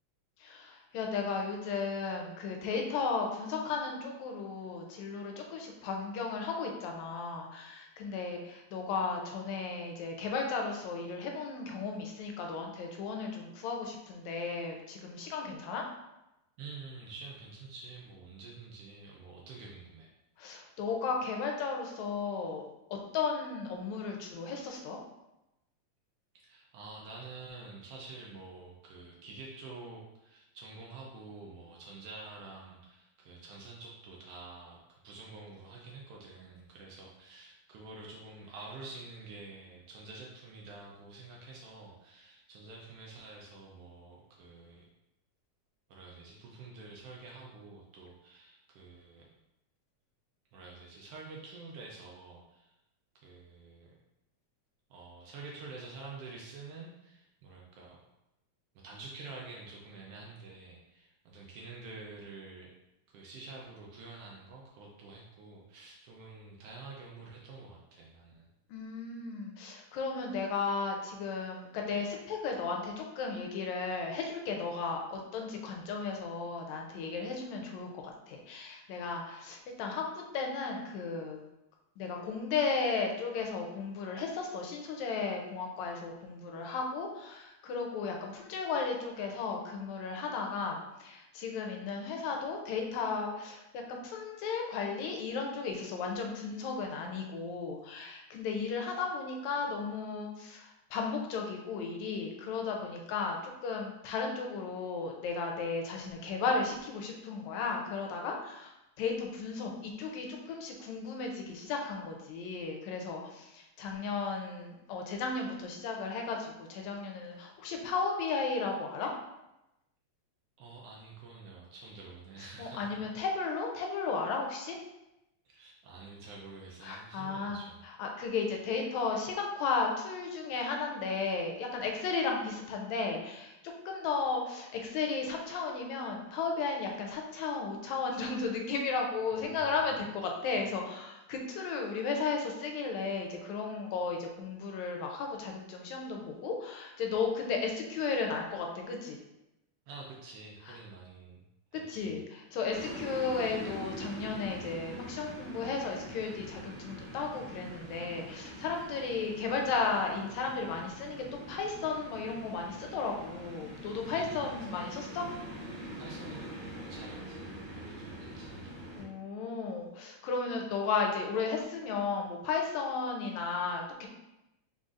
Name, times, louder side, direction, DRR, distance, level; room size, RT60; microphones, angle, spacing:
voice 1, 0.4-15.8 20.4-22.6 22.9-25.0 68.7-80.0 80.3-81.4 82.0-119.1 122.6-124.8 126.8-127.6 128.0-133.5 133.9-149.2 150.7-150.8 151.9-165.3 169.0-174.1, left 4 dB, 75° left, 2 dB, 1.9 m, -34 dB
voice 2, 16.6-20.1 26.3-44.9 45.9-49.3 50.5-52.7 53.2-54.0 54.9-58.0 58.7-62.7 63.1-68.4 120.6-123.1 125.4-127.8 139.3-140.0 149.9-151.4 151.7-152.2 164.0-164.9 166.0-169.0, right 3 dB, 80° right, -2 dB, 1.3 m, -48 dB
sound 1, 152.7-169.0, equal, 35° right, 1.4 m, -44 dB
4.6 x 3.9 x 2.5 m, 0.91 s
omnidirectional pair, 3.4 m